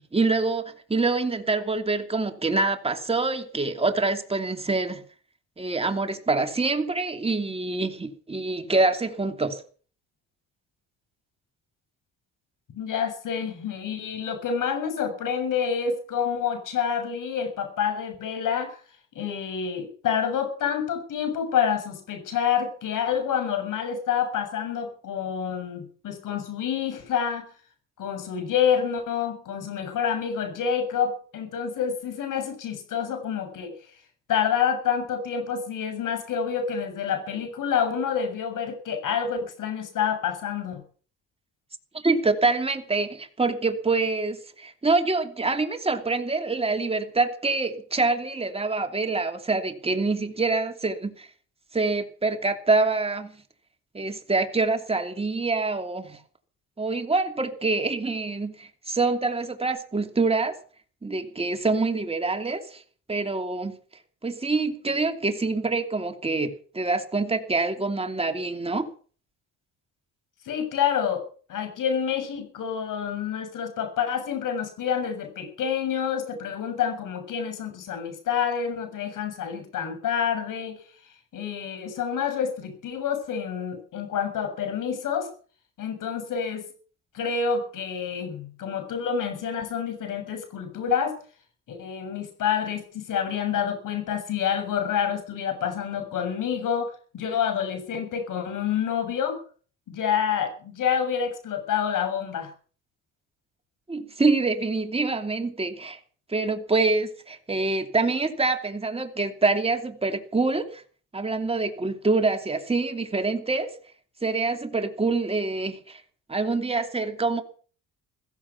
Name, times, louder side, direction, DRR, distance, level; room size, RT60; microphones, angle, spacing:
voice 1, 0.0-5.0 5.6-9.6 42.0-51.3 51.7-53.3 53.9-56.2 56.8-60.5 61.0-62.8 63.1-63.7 64.2-68.9 103.9-106.0 106.3-110.8 111.1-113.7 114.2-116.0 116.3-117.4, right 3 dB, 15° right, 5 dB, 2.9 m, -25 dB
voice 2, 12.7-18.8 19.2-27.5 28.0-33.7 34.3-40.8 70.5-80.8 81.3-85.3 85.8-86.7 87.1-91.2 91.7-99.4 99.9-102.5, left 7 dB, 70° left, 7 dB, 7.0 m, -28 dB
16.0 x 15.5 x 5.8 m, 0.42 s
cardioid pair, 90°, 33 cm